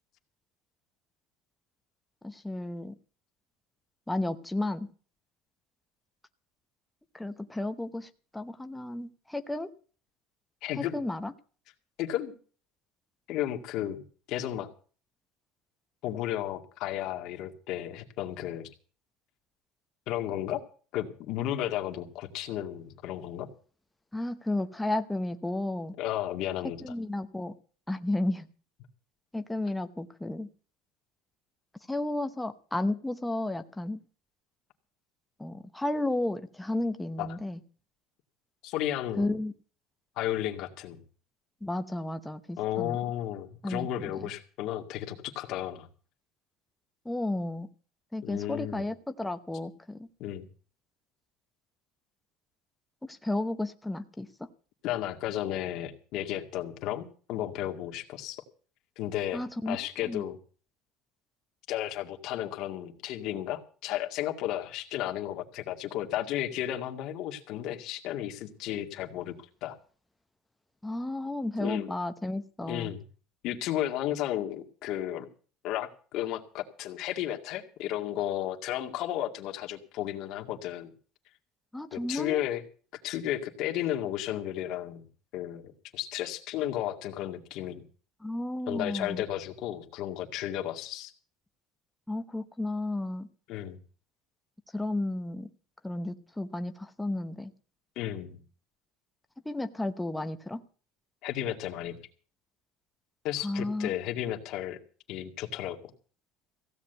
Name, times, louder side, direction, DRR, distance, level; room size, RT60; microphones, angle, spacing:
voice 1, 2.2-2.9 4.1-4.9 7.1-9.7 10.8-11.3 24.1-25.9 26.8-27.5 27.9-28.5 29.3-30.5 31.9-34.0 35.4-37.6 39.2-39.5 41.6-43.0 43.6-44.3 47.0-47.7 48.1-50.1 53.0-54.3 59.3-59.8 60.1-60.2 70.8-72.9 81.7-82.4 88.2-89.2 92.1-93.3 94.7-95.5 95.8-97.5 99.4-100.6 103.4-103.9, left 2 dB, 5° left, 8 dB, 0.9 m, -33 dB
voice 2, 10.6-11.0 12.0-12.3 13.3-14.0 14.3-14.7 16.0-18.7 20.1-20.6 20.9-23.5 26.0-26.8 37.2-37.3 38.6-39.3 40.2-41.0 42.6-45.9 48.2-48.8 50.2-50.5 54.8-58.4 59.0-60.4 61.7-69.8 71.6-71.9 72.6-73.0 73.4-75.3 75.6-80.9 81.9-82.6 83.0-85.1 85.3-87.8 88.7-91.1 93.5-93.8 98.0-98.4 101.2-102.0 103.2-104.8 105.1-105.8, left 12 dB, 60° left, 4 dB, 2.0 m, -33 dB
16.0 x 7.3 x 8.1 m, 0.41 s
cardioid pair, 135°, 0 cm